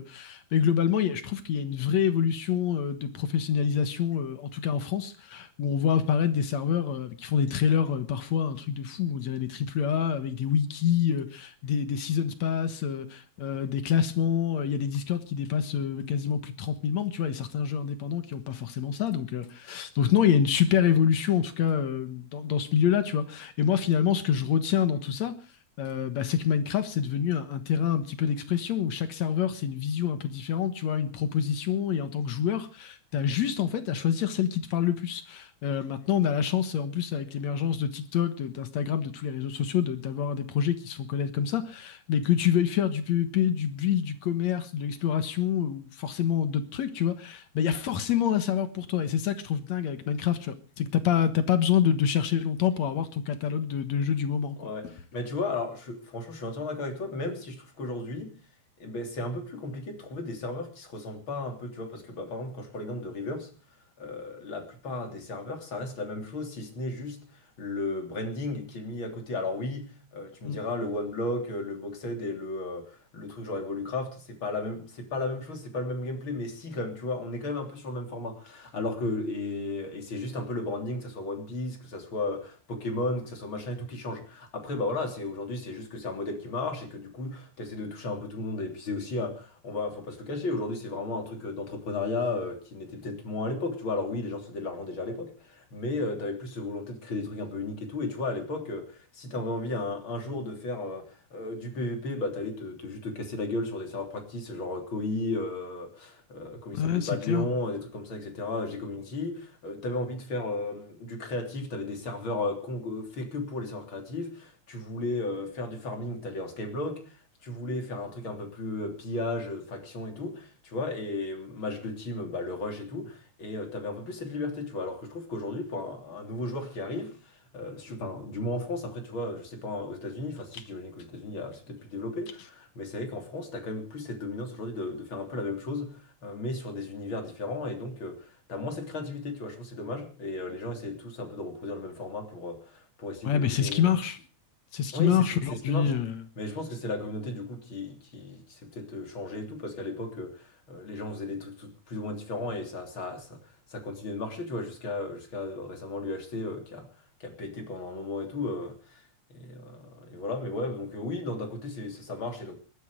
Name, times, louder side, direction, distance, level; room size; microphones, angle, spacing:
voice 1, 0.0-25.3 25.8-54.6 70.4-70.6 106.7-107.5 143.2-144.2 144.7-146.2, left 8 dB, 70° left, 2.5 m, -27 dB
voice 2, 54.6-58.3 58.8-63.5 64.0-67.2 67.6-117.2 117.4-144.0 144.9-145.9 146.4-156.9 157.2-159.0 159.3-162.6, left 2 dB, 45° left, 4.0 m, -34 dB
19.5 x 13.0 x 5.0 m
omnidirectional pair, 3.4 m